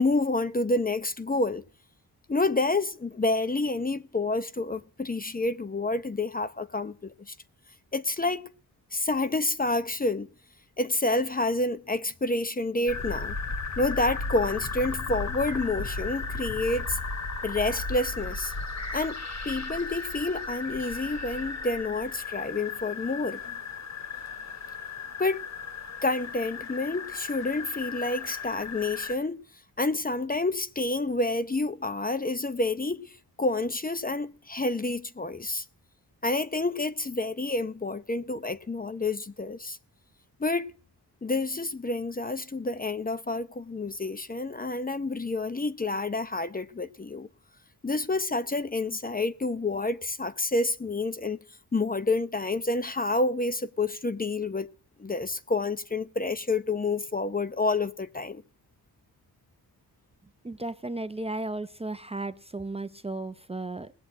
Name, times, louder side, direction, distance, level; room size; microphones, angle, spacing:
voice 1, 0.0-1.6 2.3-7.4 7.9-8.5 8.9-10.3 10.8-13.4 13.8-17.0 17.4-18.5 18.9-19.2 19.4-23.4 25.2-25.5 26.0-29.4 29.8-35.6 36.2-39.8 40.4-40.7 41.2-47.3 47.8-51.4 51.7-54.7 55.0-58.4, left 2 dB, 20° left, 0.8 m, -28 dB
sound 1, 12.9-29.1, left 4 dB, 40° left, 2.6 m, -35 dB
voice 2, 60.4-63.9, right 2 dB, 15° right, 0.7 m, -35 dB
18.5 x 8.0 x 8.8 m
wide cardioid pair, 120°, 40 cm